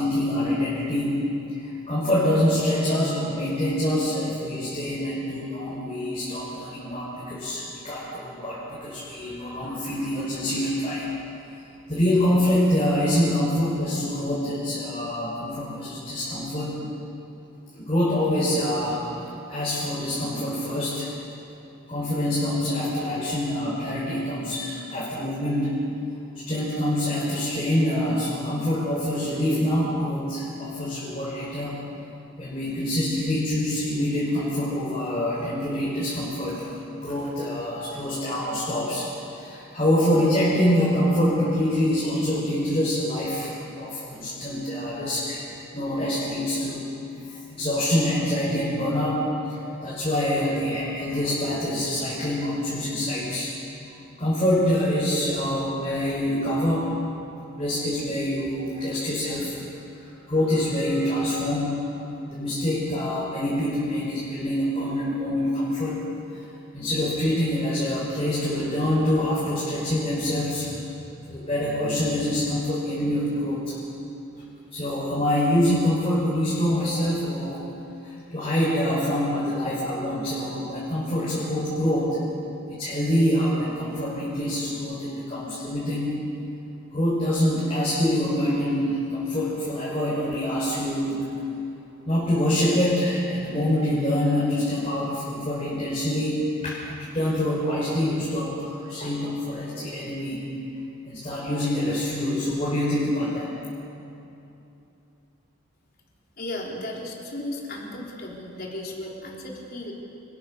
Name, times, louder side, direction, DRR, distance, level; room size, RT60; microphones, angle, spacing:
voice 1, 0.0-11.1 11.9-16.7 17.7-21.1 21.9-25.8 26.3-31.7 32.4-46.9 47.2-53.5 54.2-56.9 57.5-59.6 60.3-61.8 62.2-66.0 66.3-66.4 66.7-70.8 71.3-73.7 74.7-77.6 78.0-82.2 82.7-86.1 86.9-91.2 92.1-100.4 101.0-103.5, left 1 dB, 25° left, -8 dB, 5.7 m, -25 dB
voice 2, 106.4-109.9, left 1 dB, 45° left, -2 dB, 4.0 m, -35 dB
29.5 x 22.0 x 6.8 m, 2.8 s
head